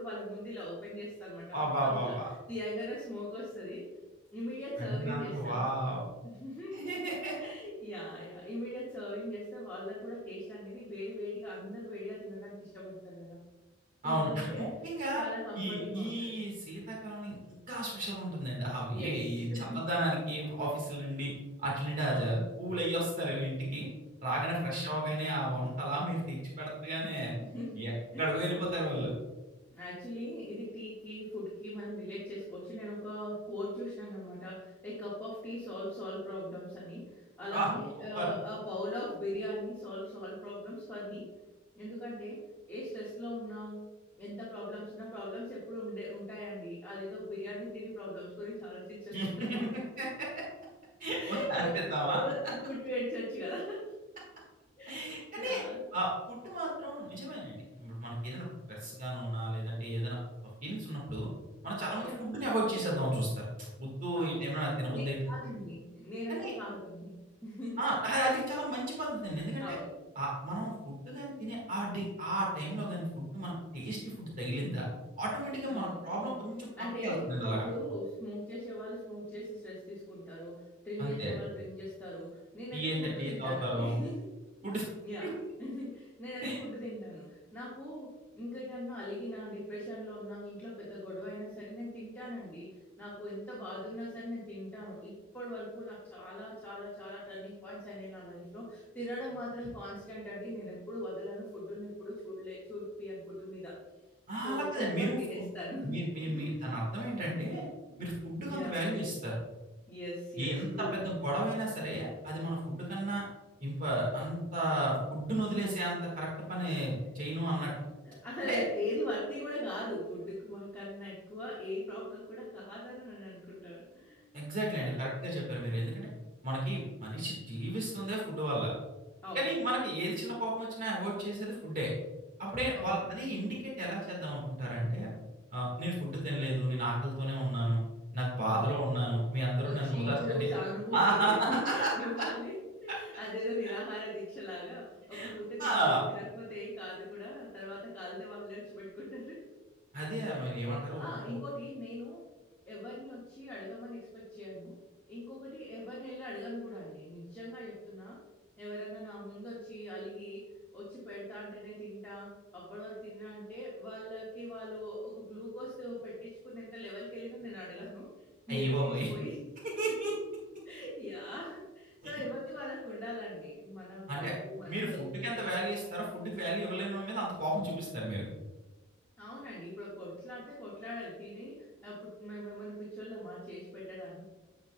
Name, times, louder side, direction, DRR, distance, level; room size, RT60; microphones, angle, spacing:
voice 1, 0.0-2.1 2.5-3.8 4.3-5.7 6.2-6.8 7.4-13.4 14.0-14.8 15.2-16.4 18.9-19.9 22.1-22.5 24.5-24.9 27.4-28.3 29.7-41.3 41.7-42.4 42.7-43.8 44.2-49.7 51.1-53.9 54.8-55.9 62.0-62.2 64.1-64.5 64.9-67.8 69.6-69.9 75.6-76.4 76.8-84.3 84.6-84.7 85.0-85.3 85.6-92.7 93.0-103.7 104.4-106.6 107.3-107.4 107.9-108.0 108.5-108.9 109.9-111.2 115.3-115.8 118.0-124.2 124.7-125.1 129.2-129.5 132.7-133.2 138.5-138.8 139.6-149.4 150.2-152.3 152.7-154.8 155.1-158.2 158.6-169.4 169.8-170.0 170.6-175.6 179.2-184.2, equal, 10° left, -9 dB, 1.6 m, -41 dB
voice 2, 1.5-2.2 4.8-6.0 6.7-7.4 14.0-15.2 15.6-17.4 17.7-21.3 21.6-23.9 24.2-27.3 27.8-27.9 28.2-29.1 37.5-37.7 38.2-38.3 49.1-50.4 51.0-51.6 51.9-52.2 54.9-55.6 55.9-60.2 60.6-61.3 61.6-63.5 63.8-65.2 66.3-66.5 67.8-69.8 70.2-74.9 75.2-76.7 77.0-77.6 81.0-81.3 82.7-83.9 84.6-84.9 85.2-85.3 86.4-86.6 104.3-105.5 105.8-107.6 108.0-109.4 110.4-113.2 113.6-117.7 118.4-118.6 124.3-126.1 126.4-128.7 129.3-131.9 132.4-135.1 135.5-137.8 138.1-140.5 140.9-141.9 142.2-142.3 145.1-145.3 145.6-146.0 149.9-151.1 168.5-169.1 169.8-170.1 172.0-172.1 174.1-174.3 174.7-178.2, right 1 dB, 40° right, -3 dB, 1.6 m, -33 dB
9.5 x 6.9 x 2.2 m, 1.1 s
head